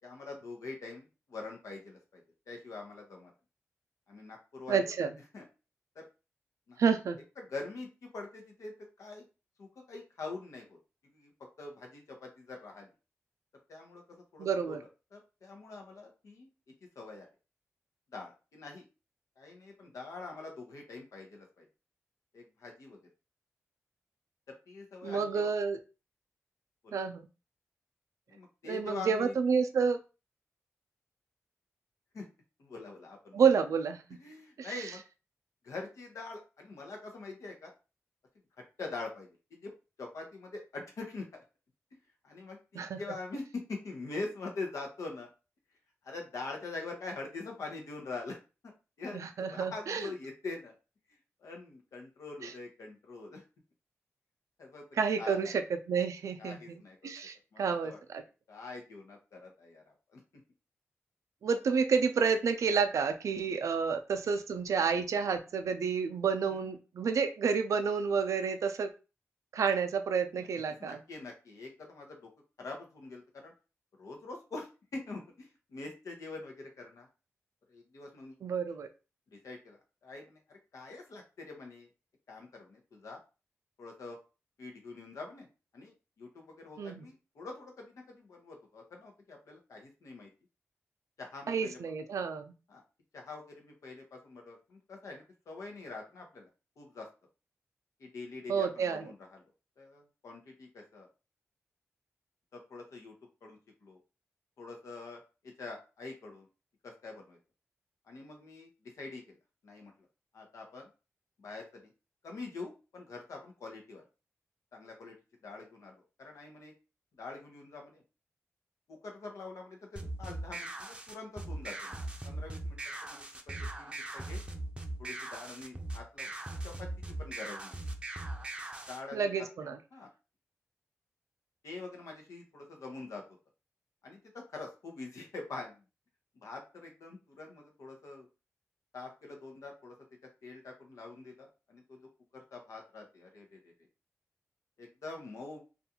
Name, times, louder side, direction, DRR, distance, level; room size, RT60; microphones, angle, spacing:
voice 1, 0.0-3.3 4.1-4.9 5.3-5.5 5.9-6.1 6.7-6.8 7.4-9.3 9.6-10.8 11.0-11.3 11.6-12.9 13.7-16.5 17.0-17.3 18.1-18.8 19.4-21.7 22.3-23.0 24.5-25.5 26.8-27.0 28.3-29.3 32.1-32.3 32.6-33.4 34.1-35.0 35.6-37.7 38.8-39.7 40.0-41.4 42.2-45.3 46.0-48.7 49.0-50.7 51.4-53.4 54.6-55.5 56.4-57.1 57.5-58.0 58.5-60.2 66.4-66.7 70.3-72.3 72.6-73.5 74.0-77.1 77.7-78.4 79.3-81.9 82.3-83.2 83.8-84.2 84.6-85.5 85.7-90.3 91.2-91.8 92.7-92.8 93.1-96.5 96.8-97.1 98.0-99.4 99.8-101.1 102.5-103.1 103.4-104.0 104.6-106.5 106.8-107.4 108.1-109.4 109.6-109.9 110.3-110.9 111.4-111.9 112.2-114.0 114.7-115.2 115.4-116.7 117.1-118.0 118.9-122.0 122.2-124.4 125.0-126.3 126.6-126.9 127.2-127.8 128.9-129.3 129.6-130.1 131.6-133.2 134.0-135.8 136.3-138.3 138.9-139.9 140.4-143.7 144.8-145.6, left 3 dB, 90° left, 1 dB, 0.8 m, -45 dB
voice 2, 4.7-5.1 6.8-7.2 14.4-14.8 25.0-25.8 26.9-27.3 28.7-30.0 33.3-34.0 34.6-34.7 42.7-43.0 49.1-50.1 52.4-52.5 55.0-55.6 55.9-56.6 57.0-58.2 61.4-68.9 69.5-71.0 78.4-78.9 86.8-87.0 91.5-92.5 98.5-99.1 129.1-129.8, right 6 dB, 80° right, 9 dB, 0.4 m, -29 dB
sound 1, 120.0-129.0, right 1 dB, 20° right, 0.5 m, -40 dB
2.5 x 2.3 x 2.7 m, 0.31 s
cardioid pair, 60°, 5 cm